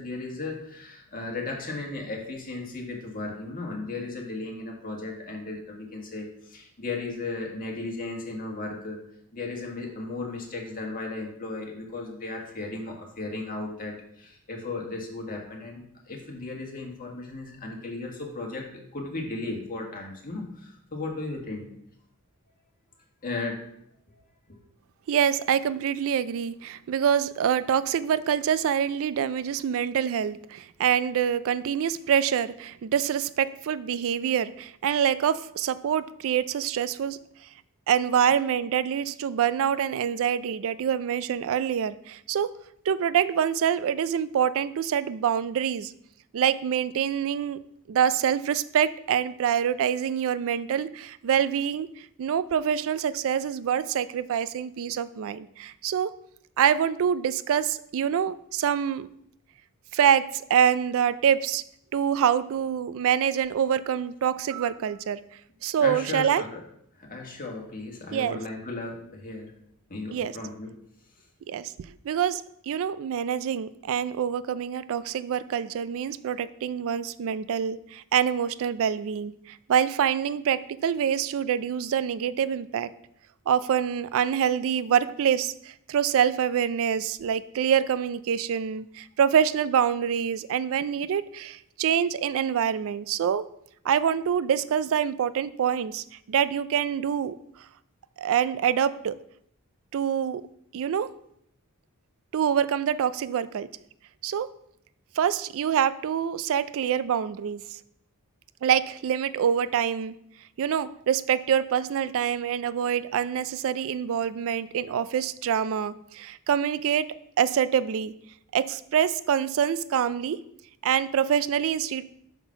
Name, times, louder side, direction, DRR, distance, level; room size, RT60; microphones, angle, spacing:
voice 1, 0.0-9.0 9.3-21.7 23.2-23.7 24.1-24.6 65.8-66.6 66.9-69.5 69.9-70.7 71.2-71.3, left 3 dB, 40° left, 0 dB, 1.8 m, -35 dB
voice 2, 25.1-37.2 37.9-42.5 42.9-45.9 46.3-47.6 47.9-56.1 56.6-59.1 59.9-61.6 61.9-65.2 65.6-66.4 68.1-68.4 70.1-70.3 71.5-71.7 72.0-82.9 83.5-93.5 93.8-97.3 98.2-99.1 99.9-100.4 100.7-101.1 102.3-103.7 104.2-104.5 105.2-107.8 108.6-110.1 110.6-117.1 117.4-118.1 118.5-120.4 120.8-122.0, right 8 dB, 65° right, 16 dB, 0.3 m, -25 dB
5.9 x 5.5 x 5.9 m, 0.72 s
head